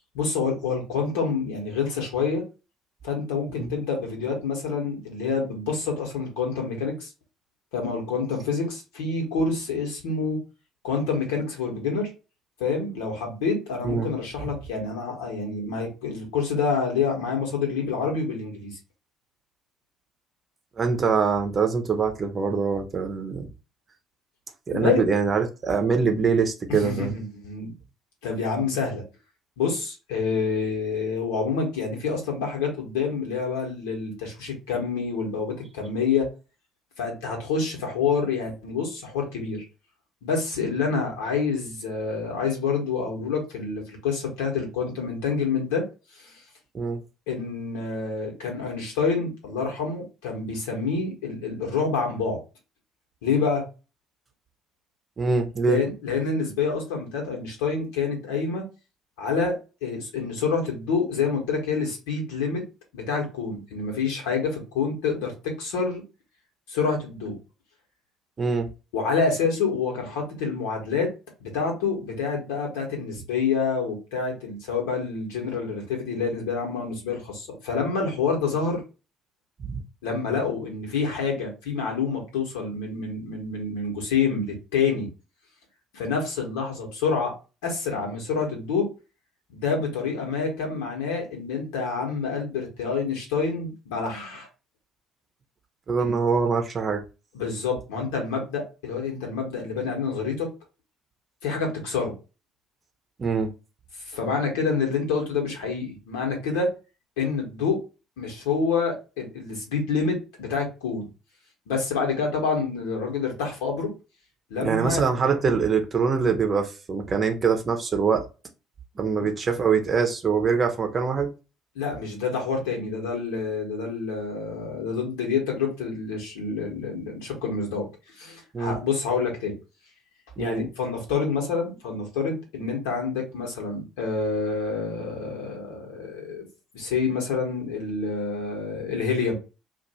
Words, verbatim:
بص، هو هو الكوانتم يعني غلسه شويه. فانت ممكن تبدا بفيديوهات مثلا اللي هي بتبسط اصلا الكوانتم ميكانكس، فاهم، او الكوانتم فيزيكس. في كورس اسمه كوانتم ميكانكس فور بيجنر، فاهم. لو حبيت انا ممكن مم. ارشح لك، يعني انا يعني معايا الكورس ده، ليه معايا مصادر ليه بالعربي وبالانجليزي. انت انت لازم تبعت لي الحوار ده كأنك بت- طيب. يعني عارف اعمل لي بلاي ليست كده فاهم. طب يا عم سهله. بص، آه وعموما يعني في اصلا بقى حاجات قدام اللي هي بقى التشويش الكمي والبوابات الكميه. فانت هتخش في حوار، يعني بص حوار كبير. بس اللي انا عايز آه، عايز برضو اقوله لك في ال- في القصه بتاعت الكوانتم انتانجلمنت ده، مم. ان آه، كان اينشتاين الله يرحمه كان بيسميه ال- ال- الرعب عن بعد. ليه بقى؟ مم. ليه؟ لان لان النسبيه اصلا بتاعت اينشتاين كانت قايمه على آه، ان سرعه الضوء زي ما قلت لك هي السبيد ليميت بتاع الكون، ان مفيش حاجه في الكون تقدر تكسر سرعه الضوء. مم. وعلى اساسه هو كان حاطط المعادلات بتاعته بتاعت بقى بتاعت النسبيه وبتاعت ال- سواء بقى الجنرال ريلاتيفيتي اللي هي النسبيه العامه والنسبيه الخاصه. فلما الحوار ده ظهر، لما لقوا ان في حاجه، في معلومه بتوصل من من من من من جسيم للتاني في نفس اللحظه بسرعه اسرع من سرعه الضوء، ده بطريقه ما كان معناه ان انت يا عم البرت اينشتاين بلح. كده ان هو ما عرفش حاجة. بالظبط. ما انت المبدأ دلوقتي، انت المبدأ اللي باني عليه نظريتك في حاجه بتكسره. مم. فمعنى كده ان اللي انت قلته ده مش حقيقي. معنى كده ان الضوء مش هو السبيد ليميت بتاع الكون. بس بعد كده طبعا الراجل ارتاح في قبره يعني لما مثلا حالة الإلكترون اللي بيبقى في مكانين كده في نفس الوقت لما بيتشاف أو يتقاس وهو بيرجع في مكان واحد. لا مش ده، ده حوار تاني. ده ده ال ده ده ال ده ده دي تجربة الش- ال- ال- ال- الشق المزدوج. ه- مم. بص هقول لك تاني. يعني مم. فلنفترض مثلا فلنفترض ان انت عندك مثلا آه سي مثلا ال- الهيليوم.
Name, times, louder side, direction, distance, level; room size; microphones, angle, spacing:
voice 1, 0.1-2.4 3.0-7.1 7.7-10.4 10.8-12.1 12.6-18.8 24.7-25.0 26.7-27.7 28.2-29.0 29.6-36.3 37.0-39.6 40.2-45.8 46.2-46.4 47.3-52.4 53.2-53.6 55.7-58.6 59.2-62.6 62.9-66.0 66.7-67.4 68.9-71.1 71.4-78.8 80.0-85.1 85.9-87.3 87.6-88.9 89.5-94.5 96.0-96.2 97.3-100.5 101.4-102.1 104.0-106.7 107.2-107.8 108.2-111.1 111.7-113.9 114.5-115.0 119.2-119.3 121.7-129.5 130.4-136.4 136.7-139.3, left 5 dB, 70° left, 1.3 m, -27 dB
voice 2, 20.8-23.5 24.7-27.1 46.7-47.0 55.2-55.8 68.4-68.7 79.6-79.8 95.9-97.0 103.2-103.5 114.6-118.3 119.0-121.3 128.5-128.8 130.4-130.7, right 5 dB, 35° right, 0.8 m, -24 dB
2.6 x 2.5 x 4.2 m
figure-of-eight pair, 50°, 0 cm